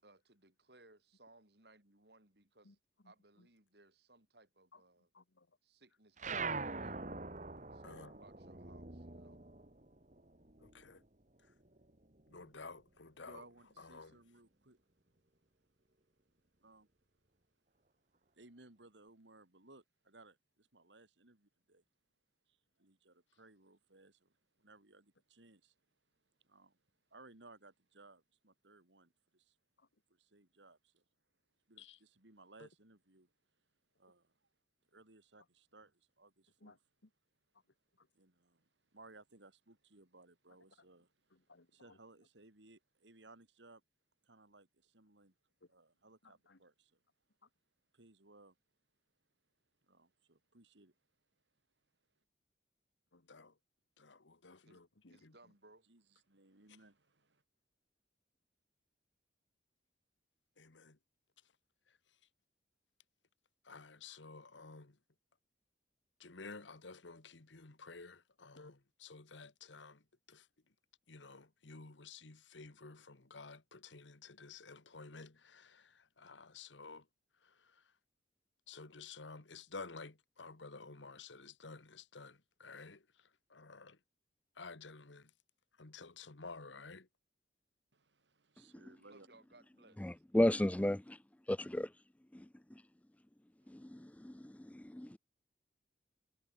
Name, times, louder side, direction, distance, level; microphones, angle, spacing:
voice 1, 0.0-2.8 3.0-5.1 5.6-7.1 7.7-9.4 54.7-54.8 55.1-55.9 89.1-90.1, right 2 dB, 60° right, 6.5 m, -65 dB
voice 2, 5.1-5.5 7.8-8.1 10.6-11.0 12.3-13.4 13.8-14.2 31.8-32.0 32.6-32.7 36.6-36.7 41.5-41.7 46.5-46.6 53.1-53.5 54.0-55.3 60.6-61.0 63.7-65.0 66.2-70.0 70.3-70.5 71.1-77.0 77.4-77.8 78.7-83.0 83.5-84.0 84.6-85.3 85.8-87.1, left 4 dB, 85° left, 1.6 m, -52 dB
sound 1, 6.2-11.0 11.4-12.8, right 4 dB, 40° right, 2.2 m, -44 dB
voice 3, 13.2-14.8 16.6-16.9 18.3-21.8 22.5-25.8 26.4-26.8 27.1-29.6 30.1-31.0 31.7-33.3 34.0-34.5 34.9-36.8 38.1-43.8 44.2-45.4 45.7-47.0 47.9-48.6 49.8-50.9 55.9-57.4 87.9-89.3 90.3-90.7 93.6-93.7, right 2 dB, 75° right, 3.1 m, -62 dB
voice 4, 90.0-91.0 91.7-91.9 92.3-92.5 93.7-95.2, left 1 dB, 10° left, 0.4 m, -33 dB
head